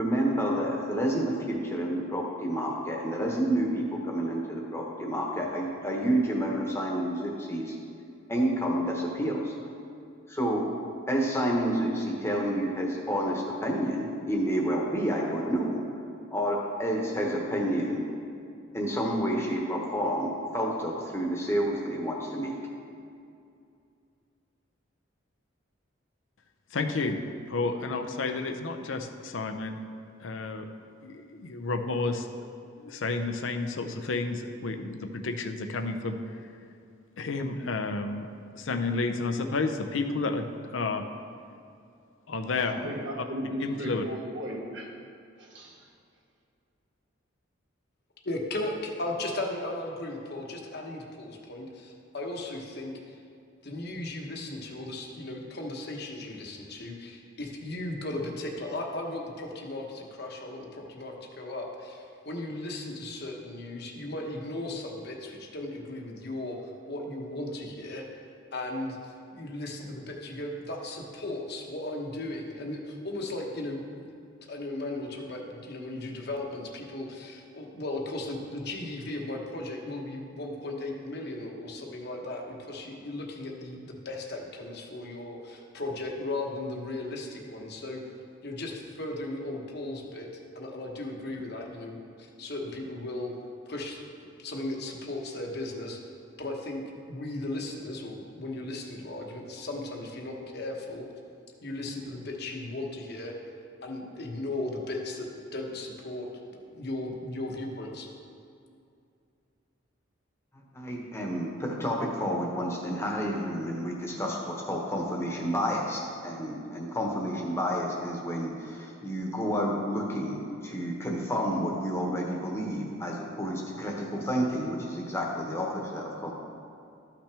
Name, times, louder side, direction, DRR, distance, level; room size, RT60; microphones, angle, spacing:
voice 1, 0.0-7.8 8.3-9.5 10.3-10.6 11.1-15.8 16.3-18.0 18.7-22.5 110.7-126.4, equal, 15° left, -1 dB, 1.1 m, -29 dB
voice 2, 26.7-27.2 27.5-29.8 30.2-30.7 31.0-32.5 32.8-36.2 37.2-38.3 38.6-40.4 40.7-41.0 42.3-42.7 43.6-44.0, left 3 dB, 75° left, 6 dB, 0.6 m, -31 dB
voice 3, 42.6-44.9 45.4-45.9, equal, 65° right, -1 dB, 1.3 m, -36 dB
voice 4, 48.2-53.2 53.6-66.6 66.9-68.1 68.5-74.1 74.5-88.0 88.4-90.3 90.5-93.3 93.7-94.0 94.4-96.0 96.4-96.8 97.1-101.1 101.6-103.3 103.8-108.1, left 2 dB, 55° left, 1 dB, 1.1 m, -36 dB
13.0 x 5.9 x 3.4 m, 2.4 s
head